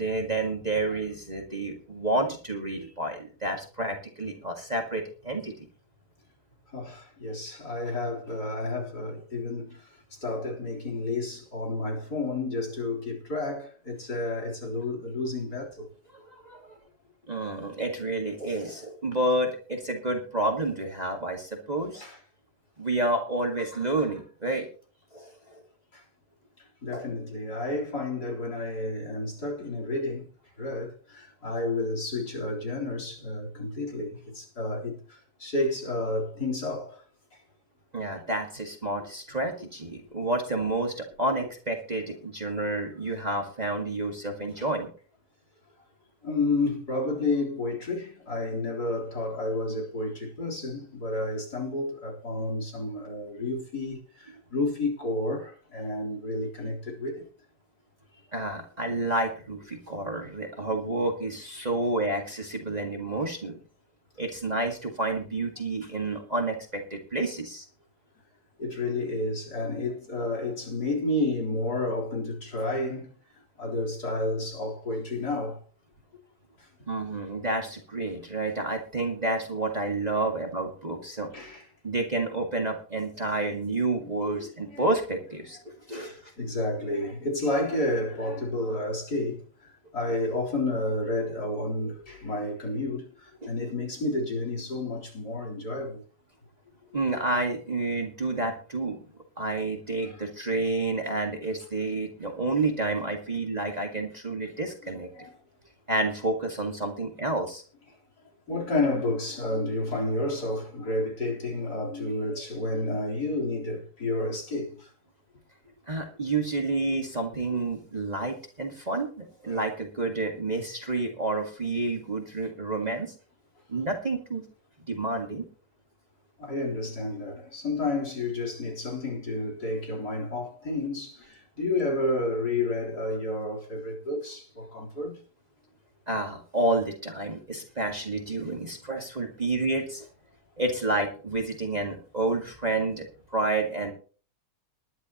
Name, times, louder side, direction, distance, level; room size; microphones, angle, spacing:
voice 1, 0.0-5.5 16.1-16.8 17.3-22.0 22.8-24.7 25.1-25.6 26.9-27.0 37.9-44.9 58.3-63.6 64.2-67.7 76.9-81.3 81.8-86.2 93.4-93.5 96.9-99.0 99.4-105.1 105.9-107.6 115.9-123.1 123.7-124.4 124.9-125.5 136.1-140.1 140.6-143.1 143.3-143.9, right 2 dB, 25° right, 1.9 m, -29 dB
voice 2, 6.7-15.9 21.9-22.2 25.9-26.0 26.8-30.3 30.6-37.0 44.6-44.7 46.2-57.3 68.6-73.1 73.6-75.6 76.6-76.7 81.3-81.7 84.0-84.9 85.9-96.0 100.0-100.2 102.2-102.6 104.8-105.3 108.5-114.9 119.4-119.6 126.4-135.2, left 2 dB, 65° left, 4.4 m, -31 dB
20.5 x 11.0 x 3.0 m
omnidirectional pair, 1.8 m